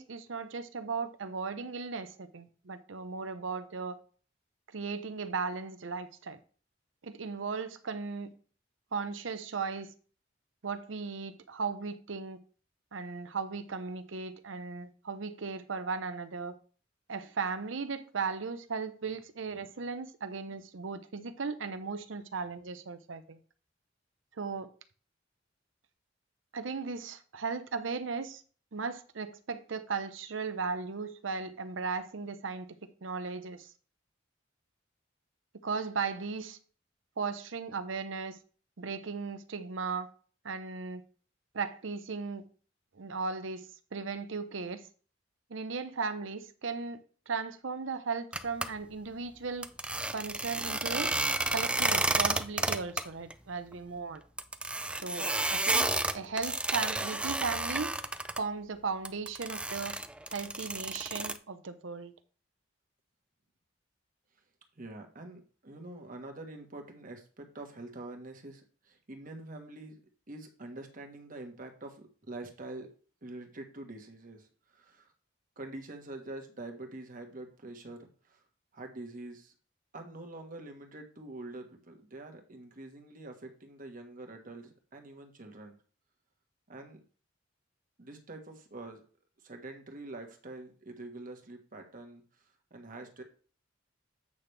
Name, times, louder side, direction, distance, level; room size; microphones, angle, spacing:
voice 1, 0.0-4.0 4.7-6.4 7.0-8.3 8.9-9.9 10.6-12.4 12.9-16.5 17.1-23.4 24.4-24.7 26.5-28.4 28.7-33.7 35.5-36.6 37.2-38.4 38.8-40.1 40.4-41.0 41.5-42.4 43.0-44.9 45.5-47.0 47.3-49.7 50.1-51.1 51.5-54.2 55.0-57.9 58.4-60.0 60.3-62.1, right 4 dB, 85° right, 0.8 m, -36 dB
sound 1, 48.3-48.7 49.6-53.0 53.3-53.4 53.7-53.8 54.4-58.4 59.0-61.4, right 2 dB, 5° right, 0.4 m, -31 dB
voice 2, 64.7-69.9 70.3-72.9 73.2-75.1 75.6-78.4 78.7-79.5 79.9-85.7 86.7-87.0 88.0-89.0 89.4-93.2, right 2 dB, 45° right, 1.4 m, -45 dB
8.5 x 5.8 x 3.4 m
head